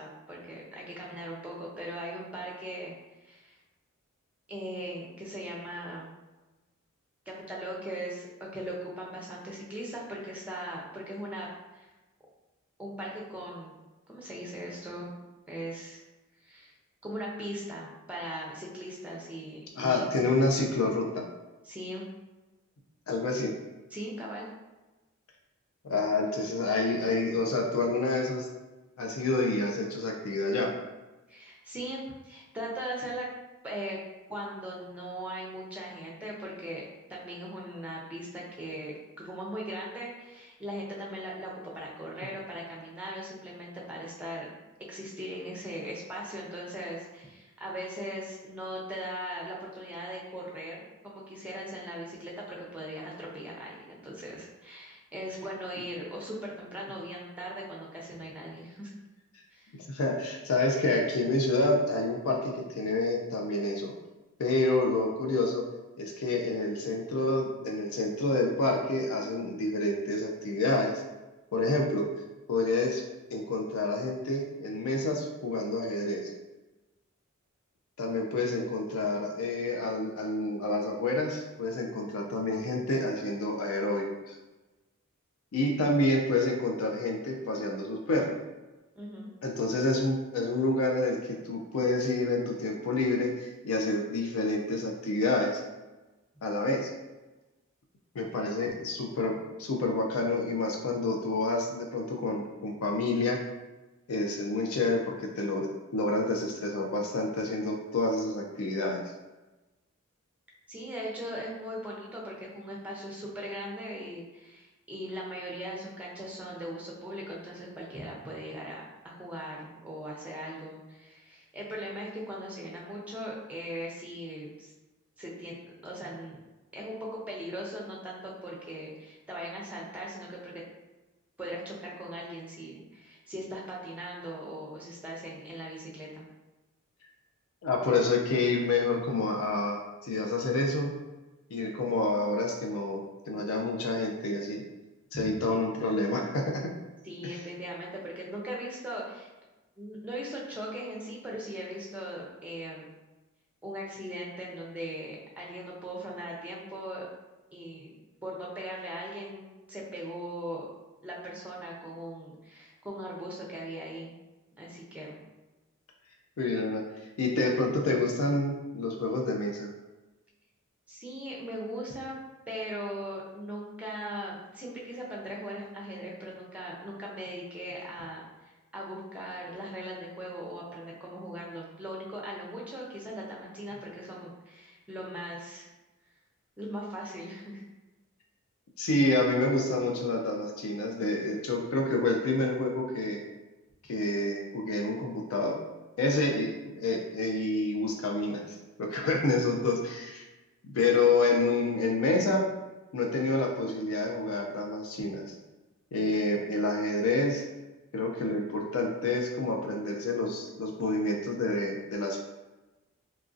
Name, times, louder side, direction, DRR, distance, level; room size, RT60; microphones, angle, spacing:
voice 1, 0.0-2.9 3.2-3.6 4.5-6.1 7.3-11.9 12.8-13.8 14.1-15.1 15.5-16.0 16.4-16.7 17.0-20.1 21.6-22.1 23.9-24.5 31.3-33.3 33.6-34.0 34.3-36.8 37.1-44.6 44.9-58.9 59.5-59.7 88.9-89.3 110.7-124.7 125.2-126.4 126.7-130.6 131.4-136.2 145.1-145.3 147.0-149.3 149.8-152.9 153.6-157.1 157.5-157.9 158.2-160.7 161.0-164.1 164.6-165.2 170.9-172.2 172.5-178.2 178.7-185.7 186.6-187.6, equal, 5° right, -3 dB, 0.5 m, -39 dB
voice 2, 19.8-21.2 23.1-23.5 25.8-28.5 29.0-30.7 59.9-63.9 64.4-65.6 66.0-70.9 71.5-72.0 72.5-73.0 73.3-76.3 78.0-84.1 85.5-88.4 89.4-95.6 96.4-96.9 98.2-103.4 104.1-105.7 105.9-109.0 137.6-140.9 141.5-144.6 145.1-146.6 147.2-147.3 166.4-166.8 167.2-169.7 188.8-193.2 193.8-195.6 196.0-200.2 200.7-202.4 202.9-205.2 205.9-207.4 207.9-212.2, left 2 dB, 75° left, 1 dB, 0.4 m, -28 dB
2.9 x 2.5 x 2.4 m, 1.1 s
head